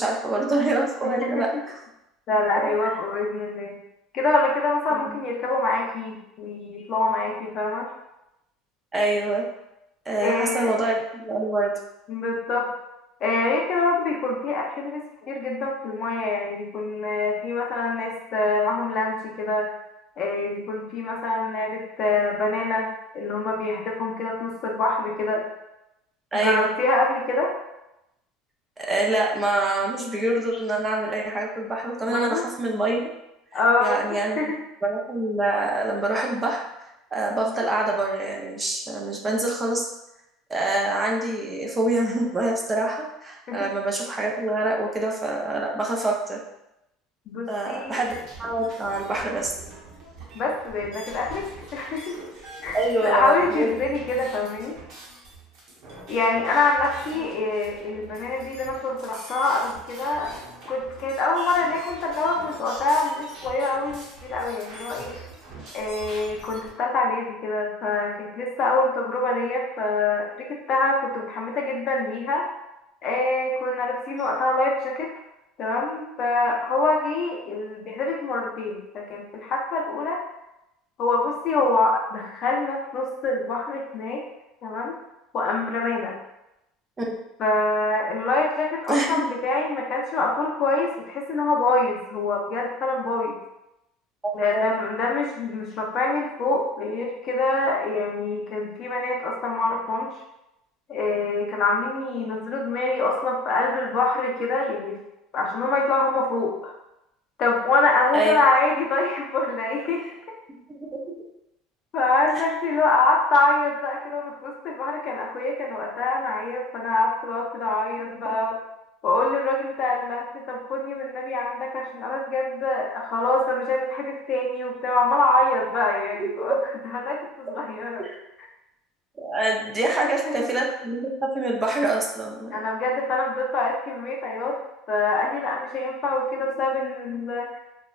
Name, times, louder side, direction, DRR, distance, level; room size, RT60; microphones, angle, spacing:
voice 1, 0.0-1.5 2.6-2.9 4.9-5.2 8.9-9.4 10.1-11.7 22.1-22.3 26.3-26.7 28.8-33.1 33.5-34.4 34.8-39.9 40.5-46.4 47.5-49.5 52.7-53.7 87.0-87.2 88.9-89.3 94.2-94.7 108.1-108.4 110.7-111.0 112.4-112.5 126.2-126.6 127.5-127.6 128.0-128.1 129.2-132.6, right 2 dB, 20° right, -1 dB, 0.5 m, -26 dB
voice 2, 1.0-1.5 2.3-3.7 4.1-7.9 10.2-10.7 12.1-12.7 13.2-19.7 20.2-25.4 26.3-27.5 32.1-32.5 33.5-34.0 34.4-34.6 43.5-43.7 47.3-48.0 50.3-52.2 52.6-54.8 56.1-60.3 60.7-65.1 65.7-72.5 73.0-75.2 75.6-80.2 81.0-84.2 84.6-85.0 85.3-86.2 87.4-93.3 94.3-100.1 100.9-105.0 105.3-106.7 107.4-110.1 111.9-118.5 119.0-126.6 126.9-128.0 130.0-130.1 132.5-134.6 134.9-137.5, left 3 dB, 50° left, -1 dB, 0.6 m, -25 dB
sound 1, 47.8-66.7, right 2 dB, 60° right, 0.9 m, -43 dB
2.9 x 2.1 x 2.3 m, 0.87 s
supercardioid pair, 110°, 0 cm